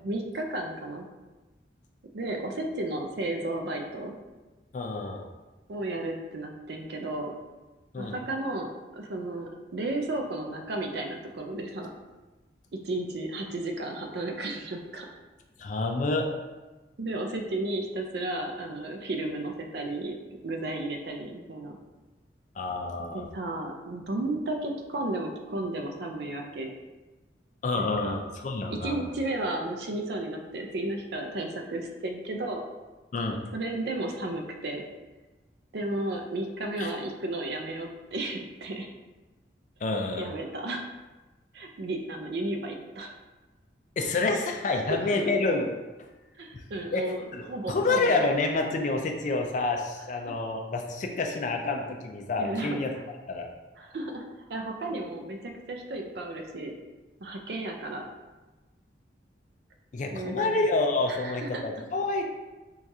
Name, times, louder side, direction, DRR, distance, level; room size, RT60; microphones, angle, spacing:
voice 1, 0.0-1.1 2.1-4.1 5.7-7.3 8.0-11.9 12.7-15.2 17.0-20.1 20.4-21.8 23.1-26.7 27.8-28.2 28.7-32.6 33.5-34.8 35.7-38.9 40.2-40.8 41.5-43.1 45.0-45.1 46.4-48.2 52.4-52.8 53.8-54.2 54.5-56.7 57.2-58.0 60.1-60.6 61.1-61.6, right 2 dB, 60° right, 3 dB, 0.5 m, -33 dB
voice 2, 4.7-5.2 7.9-8.2 15.6-16.3 22.6-23.3 27.6-29.0 33.1-33.4 36.8-36.9 39.8-40.3 44.0-45.7 46.5-46.7 46.9-47.0 47.3-52.9 53.3-53.5 59.9-62.2, left 3 dB, 45° left, 3 dB, 0.4 m, -28 dB
4.5 x 2.3 x 2.7 m, 1.2 s
head